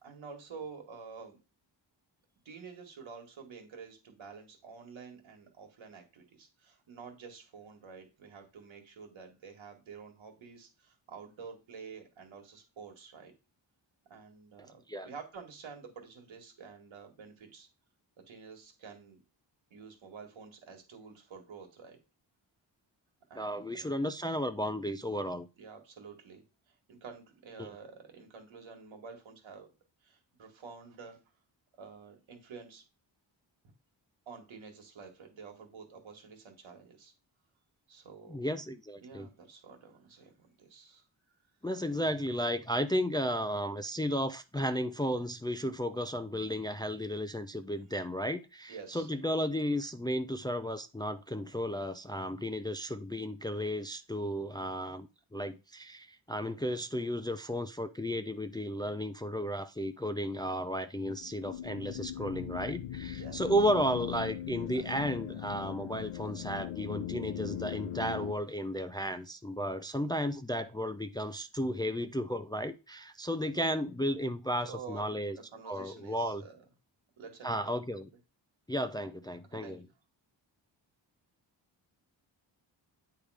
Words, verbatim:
And also, uh, teenagers should also be encouraged to balance online and offline activities, not just phone, right? We have to make sure that they have their own hobbies, outdoor play, and also sports, right? And uh, Yeah. we have to understand the potential risk and uh, benefits. The teenagers can use mobile phones as tools for growth, right? Uh, we And should uh, understand our boundaries overall. yeah, absolutely. In con- Hmm. uh, in conclusion, mobile phones have profound uh, uh, influence on teenagers' life, right? They offer both opportunities and challenges. So, Yes, yeah, exactly. that's what I want to say about this. Yes, exactly. Like, I think um, instead of banning phones, we should focus on building a healthy relationship with them, right? So, Yes, technology is meant to serve us, not control us. Um, teenagers should be encouraged to, um, like, I'm encouraged to use their phones for creativity, learning photography, coding, or writing instead of endless scrolling, right? So yes, overall, like in the end, uh, mobile phones have given teenagers the entire world in their hands, but sometimes that world becomes too heavy to hold, right? So they can build empires of so our knowledge the or conversation is, walls. uh, let's end Ah, here. okay. Okay, Yeah, thank you, thank you, okay, thank thank you. you.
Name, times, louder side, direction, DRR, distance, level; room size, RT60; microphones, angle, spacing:
voice 1, 0.0-1.4 2.5-13.3 14.1-17.7 18.3-19.2 19.7-22.0 23.3-24.0 25.6-29.7 30.0-31.2 31.8-32.8 34.3-37.1 37.9-38.5 39.0-41.0 48.7-49.1 63.1-63.4 64.7-65.0 73.4-73.6 74.6-76.6 77.2-77.7 79.5-79.8, right 5 dB, 85° right, 3 dB, 1.9 m, -49 dB
voice 2, 23.4-25.5 27.6-27.7 38.3-39.3 41.6-75.4 75.7-76.4 77.4-78.1 78.7-79.8, equal, 10° left, 9 dB, 0.3 m, -34 dB
sound 1, 61.1-68.3, left 11 dB, 85° left, 0.7 m, -40 dB
8.6 x 3.4 x 4.8 m, 0.29 s
wide cardioid pair, 100°, 46 cm